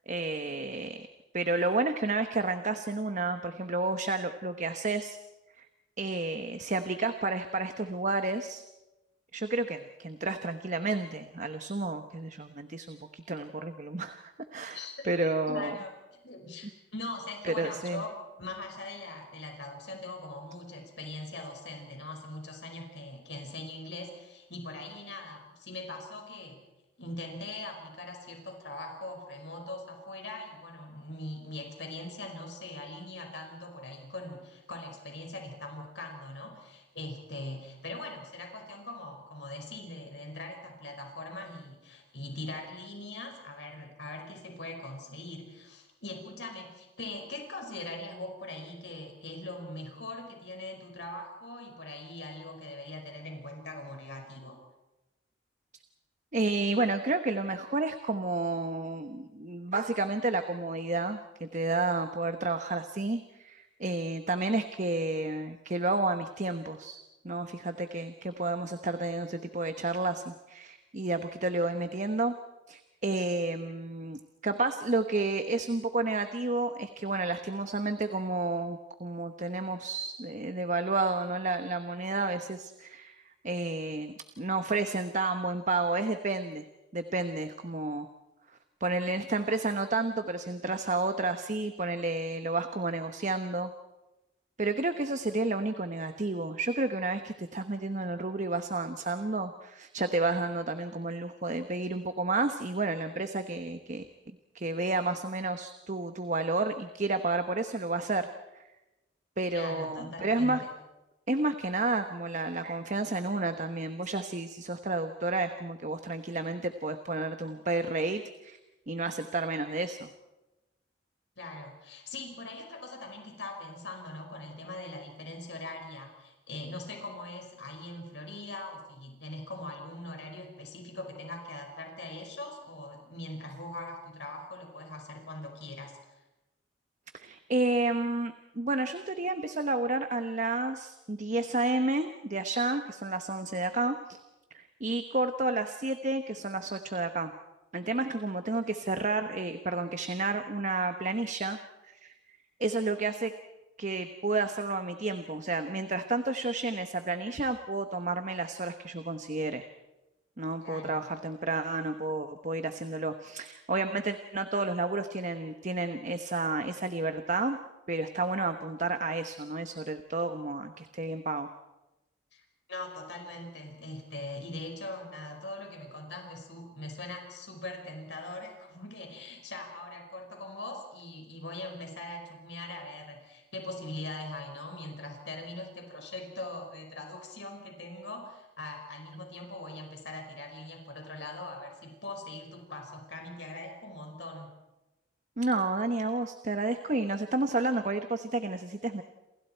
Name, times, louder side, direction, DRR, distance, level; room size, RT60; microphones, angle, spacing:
voice 1, 0.1-1.1 1.3-5.2 5.6-5.7 6.0-8.6 9.3-14.8 15.0-15.7 17.4-18.0 56.3-67.0 67.2-72.3 72.7-83.2 83.4-86.7 86.9-88.1 88.8-93.7 94.6-104.1 104.5-108.3 108.5-108.6 109.4-110.6 111.3-118.6 118.9-120.1 137.1-144.2 144.5-147.3 147.7-151.6 151.8-152.1 152.6-153.3 153.8-159.7 160.4-167.6 167.9-171.5 195.4-199.0, right 2 dB, 40° right, 8 dB, 1.0 m, -31 dB
voice 2, 14.7-15.9 16.2-26.6 27.0-54.6 109.5-110.7 121.4-136.0 160.6-161.0 172.3-172.4 172.7-194.5, left 2 dB, 85° left, 3 dB, 5.3 m, -41 dB
28.5 x 28.0 x 4.5 m, 1.0 s
head